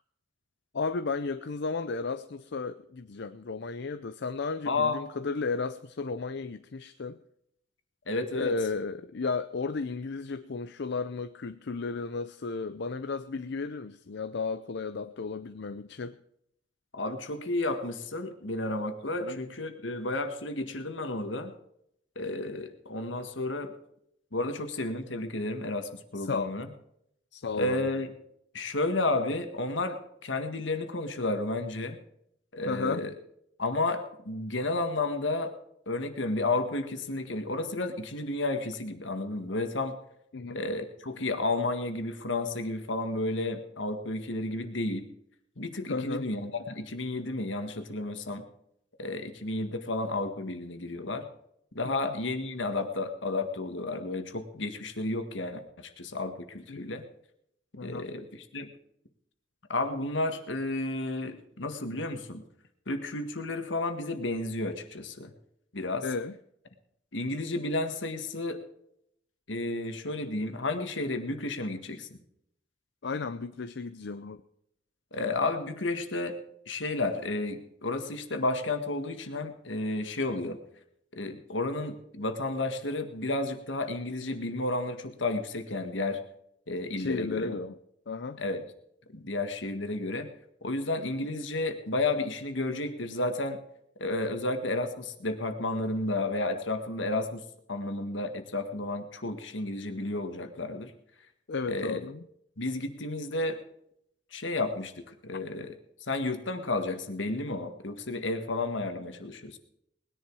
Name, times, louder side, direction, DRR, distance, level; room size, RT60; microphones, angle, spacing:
voice 1, 0.7-7.2 8.4-16.2 19.2-19.4 26.2-26.6 27.3-27.9 32.7-33.1 40.3-40.6 45.9-46.3 51.8-52.2 56.7-56.9 57.8-58.1 66.0-66.4 73.0-74.4 87.0-87.8 88.1-88.4 101.5-102.2, left 4 dB, 65° left, 10 dB, 0.6 m, -34 dB
voice 2, 4.7-5.1 8.1-8.6 16.9-21.5 22.2-23.7 24.3-26.7 27.6-28.1 28.5-30.0 30.2-32.0 32.5-33.1 33.6-35.5 35.9-40.0 40.5-45.1 45.6-48.4 49.0-51.2 51.8-57.0 57.8-58.7 59.7-62.4 62.9-65.3 65.7-66.1 67.1-68.6 69.5-72.1 75.1-76.4 76.7-80.6 81.1-86.2 86.7-87.6 88.4-88.6 89.1-90.3 90.6-93.6 94.0-97.4 97.7-100.9 101.7-102.0 102.6-103.6 104.3-105.8 106.1-109.6, left 2 dB, 80° left, 7 dB, 1.8 m, -32 dB
20.0 x 10.5 x 4.8 m, 0.74 s
head